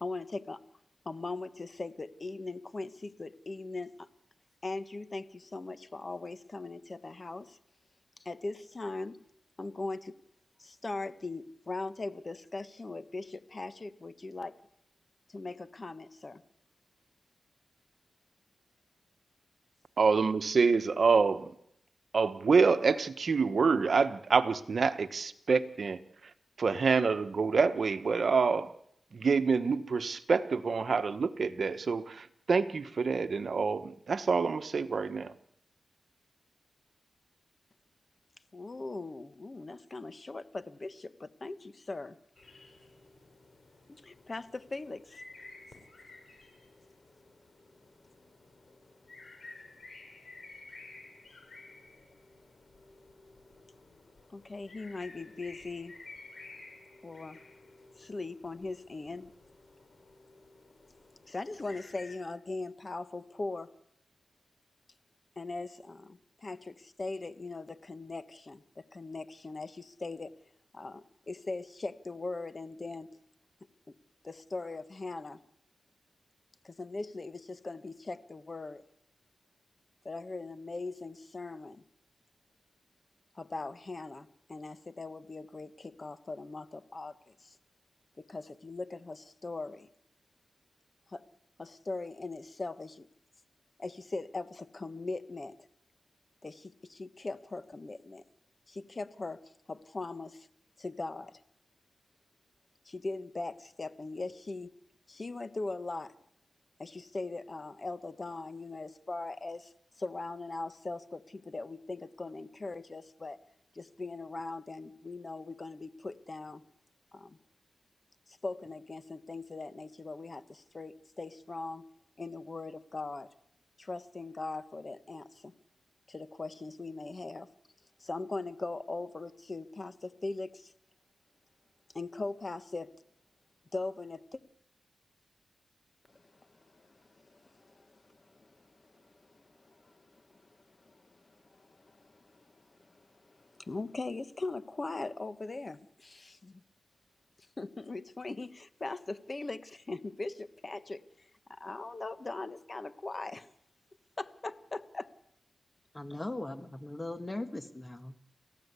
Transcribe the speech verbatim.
I want to take a, a moment to say good evening, Quincy. Good evening, Andrew. Thank you so much for always coming into the house. At this time, I'm going to start the roundtable discussion with Bishop Patrick. Would you like to make a comment, sir? All I'm gonna say is, uh, a well-executed word. I I was not expecting for Hannah to go that way, but uh, gave me a new perspective on how to look at that. So thank you for that, and um, that's all I'm gonna say right now. Ooh, ooh that's kind of short for the bishop, but thank you, sir. Pastor Felix. Okay, he might be busy or sleep on his end. So I just want to say, you know, again, powerful pour. And as uh, Patrick stated, you know, the connection, the connection, as you stated, uh, it says check the word, and then the story of Hannah. Because initially it was just going to be check the word. But I heard an amazing sermon about Hannah, and I said that would be a great kickoff for the month of August, because if you look at her story, her, her story in itself, as you as you said, that was a commitment, that she she kept her commitment. She kept her, her promise to God. She didn't backstep, and yes, she she went through a lot, as you stated, uh, Elder Dawn, you know, as far as surrounding ourselves with people that we think is going to encourage us, but just being around them, we know we're going to be put down, um, spoken against, and things of that nature. But we have to straight, stay strong in the Word of God, trusting God for that answer to the questions we may have. So I'm going to go over to Pastor Felix and co-pastor Dovin, if they Okay, it's kind of quiet over there between Pastor Felix and Bishop Patrick. I don't know, Don, it's kind of quiet. I know, I'm, I'm a little nervous now.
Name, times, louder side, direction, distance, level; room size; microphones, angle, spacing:
voice 1, 0.0-0.6 1.0-4.1 4.6-7.6 8.2-9.2 9.6-10.2 10.6-14.5 15.3-16.4 38.5-42.2 43.9-45.2 54.3-55.9 57.0-57.4 58.0-59.3 61.3-63.7 65.4-68.6 68.9-70.3 70.7-73.1 73.9-74.0 74.2-75.4 76.6-78.8 80.0-81.8 83.3-87.6 88.2-89.9 91.1-91.2 91.6-93.1 93.8-95.6 96.4-98.2 98.7-99.4 99.7-100.5 100.8-101.4 102.8-104.7 105.1-106.1 106.8-113.4 113.7-116.6 117.1-117.4 118.3-121.9 122.2-123.3 123.8-125.5 126.1-127.5 128.0-130.7 131.9-132.9 133.7-134.4 136.1-146.6 147.6-151.0 151.5-153.5 154.2-155.1, left 3 dB, 40° left, 1.4 m, -40 dB
voice 2, 20.0-21.5 22.1-26.0 26.6-28.7 29.1-35.3, right 5 dB, 60° right, 1.2 m, -27 dB
sound 1, 42.4-62.2, left 3 dB, 55° left, 5.4 m, -54 dB
voice 3, 155.9-158.3, left 2 dB, 20° left, 1.6 m, -39 dB
28.5 x 14.5 x 8.3 m
cardioid pair, 75°, 0 cm